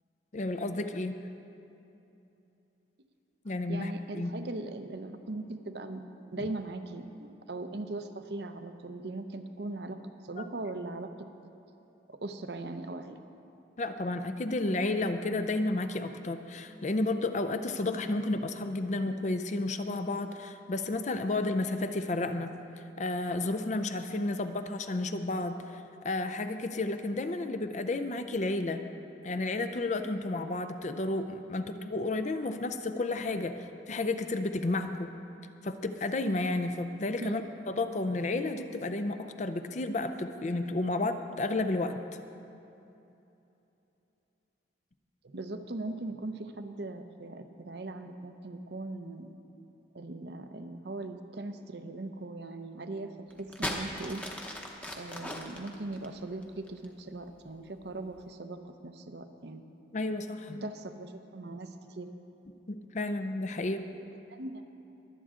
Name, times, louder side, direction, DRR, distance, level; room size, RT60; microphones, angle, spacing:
voice 1, 0.3-1.1 3.4-4.3 6.4-6.5 10.4-10.5 13.8-22.5 23.0-28.8 29.2-35.1 35.6-42.0 59.9-60.7 62.7-63.8, left 2 dB, 40° left, 9 dB, 0.5 m, -32 dB
voice 2, 3.7-6.0 6.3-10.0 10.3-11.3 12.1-13.2 31.6-31.8 37.2-37.4 45.2-49.3 49.9-53.1 53.4-54.2 54.9-59.6 60.6-62.1 64.3-64.6, right 2 dB, 60° right, 8 dB, 0.7 m, -39 dB
sound 1, 53.3-57.0 57.8-58.2, left 1 dB, 5° left, 0.8 m, -38 dB
22.0 x 8.4 x 3.7 m, 2.9 s
head